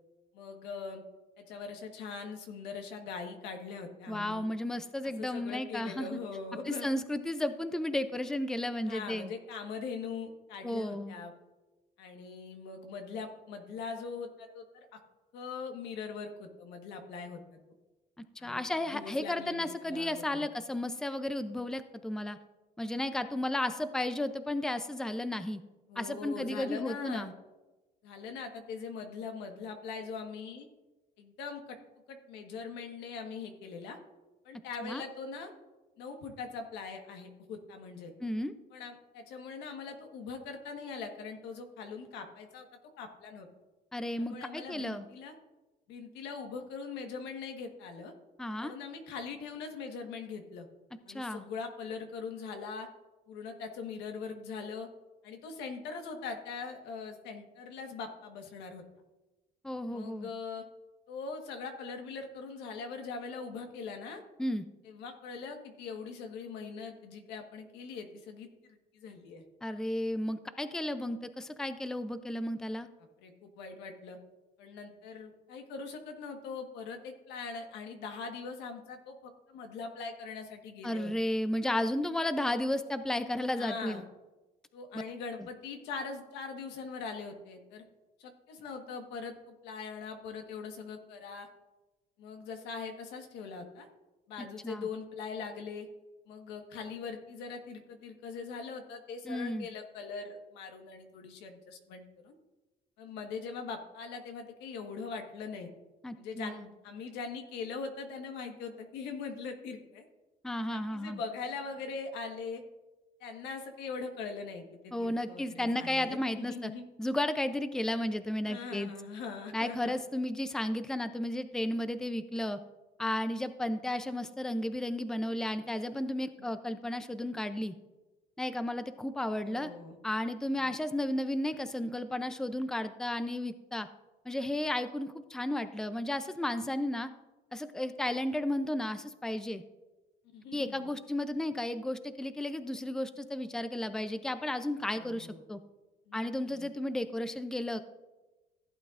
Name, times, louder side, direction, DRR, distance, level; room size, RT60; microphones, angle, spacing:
voice 1, 0.3-1.0 1.4-4.5 5.0-6.9 8.8-11.3 12.0-15.0 15.3-17.6 18.4-20.5 25.9-27.3 28.0-30.7 31.2-31.8 32.1-34.0 34.4-35.5 36.0-38.1 38.7-42.7 43.0-43.5 44.2-45.3 45.9-48.1 48.6-50.7 51.1-52.9 53.3-54.9 55.2-58.8 59.9-60.6 61.1-64.2 64.8-69.4 73.0-74.2 74.6-81.1 83.5-84.0 84.7-87.8 88.2-91.5 92.2-93.9 94.3-95.9 96.3-102.3 103.0-105.7 106.2-110.0 110.7-112.6 113.2-114.6 115.0-116.8 118.5-120.0 129.4-130.0 130.5-130.7 140.3-140.9 144.9-145.4 146.1-146.7, left 5 dB, 90° left, 5 dB, 1.4 m, -42 dB
voice 2, 4.1-6.1 6.7-9.3 10.6-11.2 18.2-22.4 22.8-25.6 26.0-27.3 34.8-35.0 38.2-38.5 43.9-45.1 48.4-48.7 51.1-51.4 59.6-60.3 64.4-64.6 69.6-72.9 80.8-84.0 94.6-94.9 99.2-99.7 106.0-106.6 110.4-111.2 114.9-116.7 117.0-118.9 119.5-122.6 123.0-127.7 128.4-129.7 130.0-133.9 134.3-137.1 137.5-139.6 140.5-145.6 146.1-147.8, left 1 dB, 5° left, 11 dB, 0.5 m, -33 dB
15.5 x 8.4 x 2.5 m, 1.1 s
cardioid pair, 110°, 17 cm